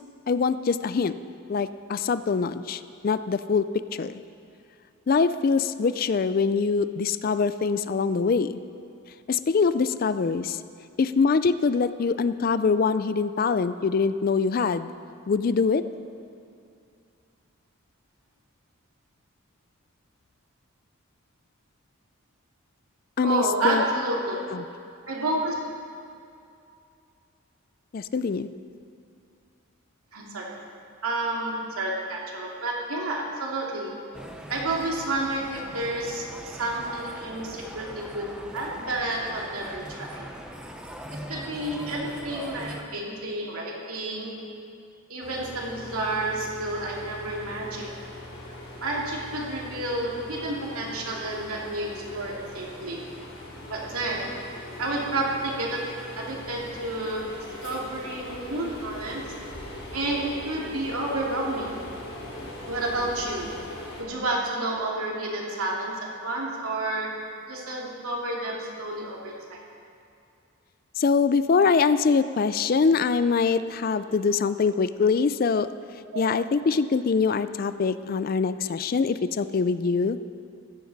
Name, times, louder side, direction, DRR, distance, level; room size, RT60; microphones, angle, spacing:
voice 1, 0.3-1.1 1.5-4.1 5.1-8.6 9.3-10.6 11.0-14.9 15.3-15.8 23.2-23.8 24.5-24.6 27.9-28.5 71.0-75.7 76.2-80.2, left 5 dB, 40° left, 13 dB, 0.3 m, -24 dB
voice 2, 23.2-24.4 25.1-25.5 30.1-30.5 31.0-33.9 34.5-40.3 41.3-44.3 45.1-47.9 48.8-53.0 53.7-54.4 54.8-57.2 57.6-59.2 59.9-61.8 62.7-63.5 64.0-67.1 67.5-69.6 76.1-76.2, right 2 dB, 85° right, -2 dB, 2.4 m, -30 dB
sound 1, 34.1-42.8, equal, 5° right, 0.7 m, -41 dB
sound 2, 45.2-64.0, left 1 dB, 70° left, 3.4 m, -41 dB
15.5 x 12.5 x 4.0 m, 2.5 s
head